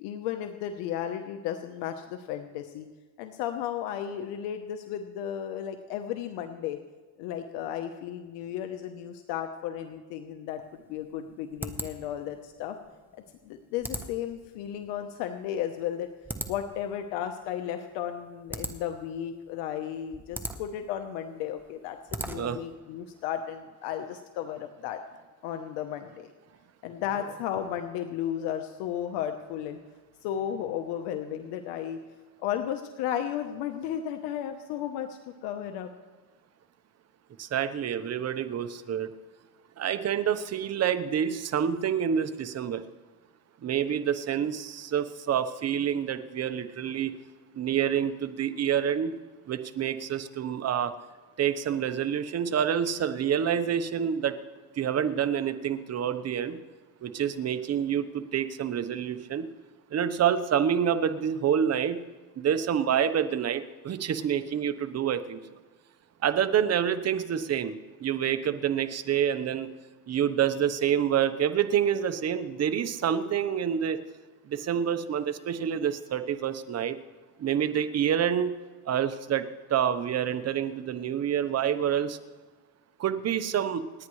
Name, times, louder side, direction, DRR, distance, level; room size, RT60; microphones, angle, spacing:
voice 1, 0.0-2.9 3.2-6.8 7.2-12.8 13.1-16.1 16.5-25.0 25.4-26.3 26.8-29.8 30.2-32.0 32.4-35.9, left 10 dB, 80° left, 6 dB, 1.0 m, -34 dB
sound 1, 10.5-22.7, right 1 dB, 5° right, 1.1 m, -41 dB
voice 2, 37.4-39.1 39.8-42.8 43.6-47.2 47.5-49.1 49.5-50.9 51.4-54.3 54.8-56.6 57.0-59.5 59.9-62.0 62.4-65.4 66.2-67.7 68.0-69.7 70.1-74.0 74.5-77.0 77.4-78.5 78.9-82.2 83.0-83.8, right 9 dB, 40° right, 10 dB, 1.0 m, -27 dB
28.5 x 9.7 x 3.2 m, 1.4 s
cardioid pair, 110°, 41 cm